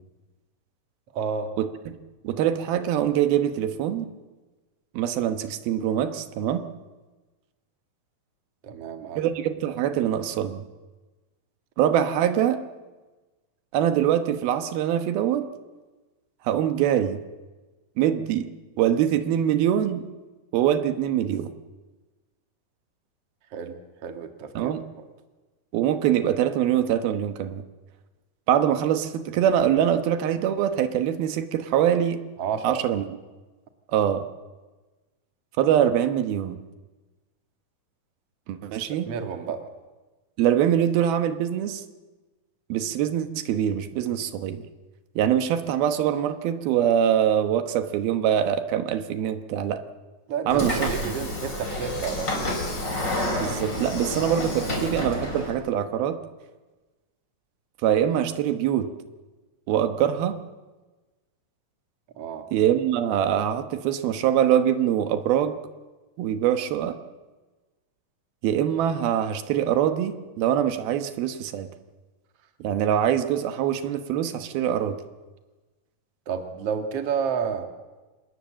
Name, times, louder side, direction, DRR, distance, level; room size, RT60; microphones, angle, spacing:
voice 1, 1.1-1.5 8.6-9.3 23.5-25.1 32.4-32.8 38.7-38.8 39.1-39.6 50.3-52.7 62.2-62.5 76.3-77.7, right 6 dB, 50° right, 6 dB, 2.5 m, -31 dB
voice 2, 2.2-4.1 4.9-6.7 9.2-10.7 11.8-12.6 13.7-15.5 16.4-17.2 18.0-18.5 18.8-20.1 20.5-21.5 24.6-24.8 25.7-27.6 28.5-32.2 32.6-33.0 33.9-34.2 35.6-36.6 38.5-39.1 40.4-41.8 42.7-44.6 45.2-49.8 50.5-50.9 53.4-56.2 57.8-58.9 59.7-60.4 62.5-65.6 66.2-67.0 68.4-71.7 72.6-75.0, right 10 dB, 85° right, 8 dB, 3.2 m, -23 dB
Train / Sliding door, 50.5-55.6, left 1 dB, 30° left, 4.8 m, -29 dB
26.0 x 20.0 x 7.5 m, 1.2 s
omnidirectional pair, 4.2 m